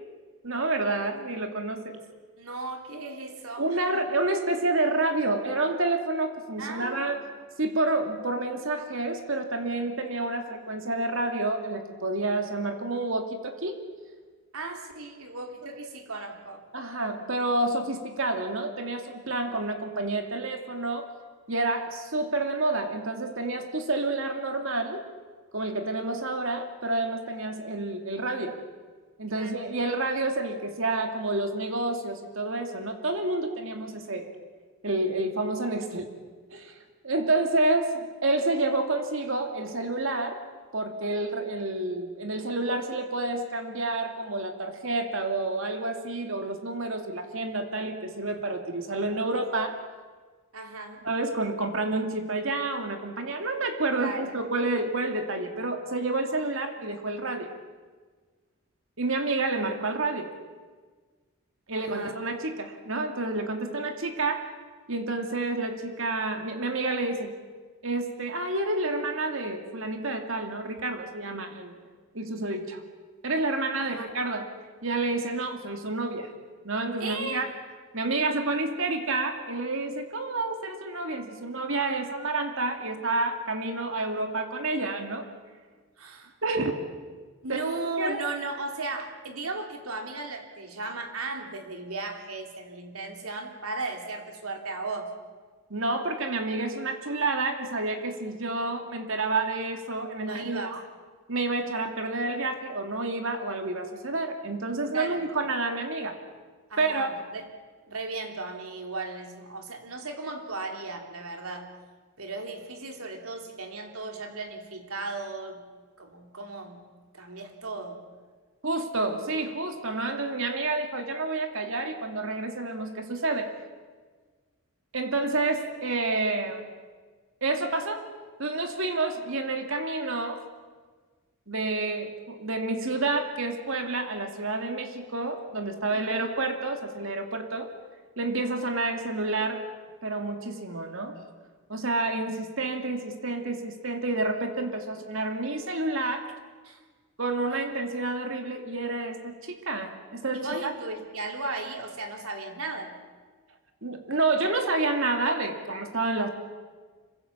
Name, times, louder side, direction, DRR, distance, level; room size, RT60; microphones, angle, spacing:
voice 1, 0.4-2.0 3.6-7.2 7.6-13.8 16.7-21.1 21.5-25.0 25.5-28.6 29.2-34.3 34.8-36.1 36.5-36.7 37.0-40.4 40.7-49.8 51.0-57.5 59.0-60.3 61.7-64.5 64.9-67.3 67.8-71.8 72.1-72.8 73.2-74.5 74.8-76.3 76.6-77.5 77.9-85.3 86.4-86.7 87.5-87.6 88.0-88.2 95.7-100.8 101.3-106.2 106.8-107.1 118.6-123.5 124.9-126.7 127.4-128.1 128.4-130.5 131.5-137.7 138.2-139.7 140.0-141.2 141.7-146.3 147.2-150.7 153.8-156.3, right 2 dB, 65° right, 5 dB, 2.5 m, -29 dB
voice 2, 2.4-4.0 6.6-7.3 14.5-16.6 29.3-29.7 50.5-51.1 54.0-54.3 61.7-62.2 73.8-74.2 77.0-77.5 86.0-86.3 87.4-95.1 100.2-100.8 104.9-105.2 106.7-107.4 107.9-111.7 112.2-115.6 116.0-116.9 117.1-118.1 135.9-136.3 146.6-146.8 147.5-147.6 150.3-153.0, right 3 dB, 80° right, 4 dB, 3.3 m, -36 dB
26.5 x 24.5 x 7.3 m, 1.4 s
head